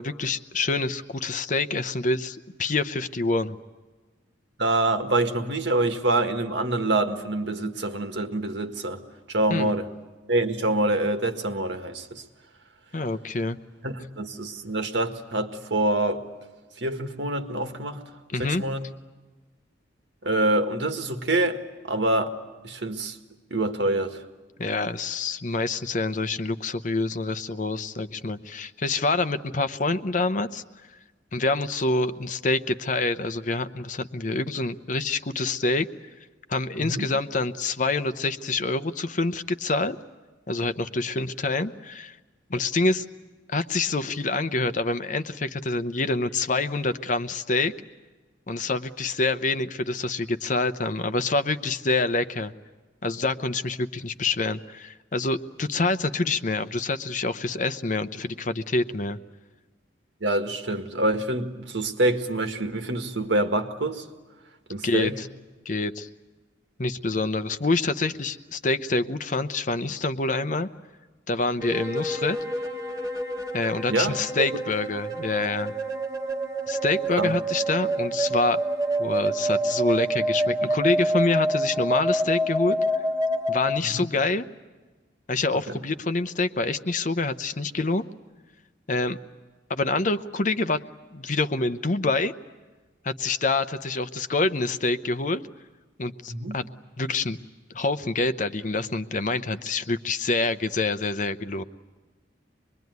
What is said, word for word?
wirklich schönes, gutes Steak essen willst, Pier einundfünfzig. Da war ich noch nicht, aber ich war in einem anderen Laden von einem Besitzer, von einem selben Besitzer. Ciao Amore. Hm. Nee, nicht Ciao Amore, äh, That's Amore heißt es. Ja, okay. Das ist in der Stadt, hat vor vier, fünf Monaten aufgemacht. Mhm. Sechs Monate. Äh, und das ist okay, aber ich finde es überteuert. Ja, ist meistens ja in solchen luxuriösen Restaurants, sag ich mal. Ich war da mit ein paar Freunden damals und wir haben uns so ein Steak geteilt. Also wir hatten, was hatten wir? Irgend so ein richtig gutes Steak. Haben mhm. insgesamt dann zweihundertsechzig Euro zu fünf gezahlt. Also halt noch durch fünf Teilen. Und das Ding ist, hat sich so viel angehört, aber im Endeffekt hatte dann jeder nur zweihundert Gramm Steak. Und es war wirklich sehr wenig für das, was wir gezahlt haben. Aber es war wirklich sehr lecker. Also da konnte ich mich wirklich nicht beschweren. Also du zahlst natürlich mehr, aber du zahlst natürlich auch fürs Essen mehr und für die Qualität mehr. Ja, das stimmt. Aber ich finde so Steak zum Beispiel, wie findest du bei Bacchus? Den Steak? Geht, geht. Nichts Besonderes. Wo ich tatsächlich Steak sehr gut fand, ich war in Istanbul einmal, da waren wir im Nusret äh, und da hatte ich Ja? einen Steakburger. Ja, ja. Steakburger Ja. hatte ich da und es war, boah, es hat so lecker geschmeckt. Ein Kollege von mir hatte sich normales Steak geholt, war nicht so geil. Habe ich ja auch Okay. probiert von dem Steak, war echt nicht so geil, hat sich nicht gelohnt. Ähm, aber ein anderer Kollege war wiederum in Dubai, hat sich da tatsächlich auch das goldene Steak geholt und hat wirklich einen Haufen Geld da liegen lassen und der meint, hat sich wirklich sehr, sehr, sehr, sehr gelohnt.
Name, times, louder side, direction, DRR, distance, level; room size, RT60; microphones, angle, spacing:
voice 1, 0.0-3.6 9.5-9.7 12.9-13.6 18.3-18.6 24.6-30.6 31.3-35.9 36.5-40.0 40.5-42.2 42.5-43.0 43.5-47.7 48.5-52.5 53.0-59.2 64.8-65.3 65.7-66.1 66.8-70.7 71.3-72.4 73.5-75.7 76.7-78.6 79.0-82.8 83.5-84.5 85.3-88.0 88.9-89.2 89.7-90.8 91.1-92.3 93.0-95.4 96.0-96.7 97.0-97.4 97.7-101.6, left 3 dB, 45° left, 12 dB, 0.8 m, -26 dB
voice 2, 4.6-9.0 9.3-9.9 10.3-12.2 13.8-16.2 16.8-18.0 18.4-18.8 20.2-22.3 22.6-23.2 23.5-24.2 36.8-37.1 60.2-64.1 64.7-65.1 73.9-74.5 77.2-77.3 83.9-84.1 85.7-85.8 96.3-96.6, right 2 dB, 70° right, 7 dB, 1.7 m, -26 dB
sound 1, 71.6-83.8, right 1 dB, 15° right, 1.4 m, -27 dB
25.5 x 22.0 x 9.5 m, 1.3 s
head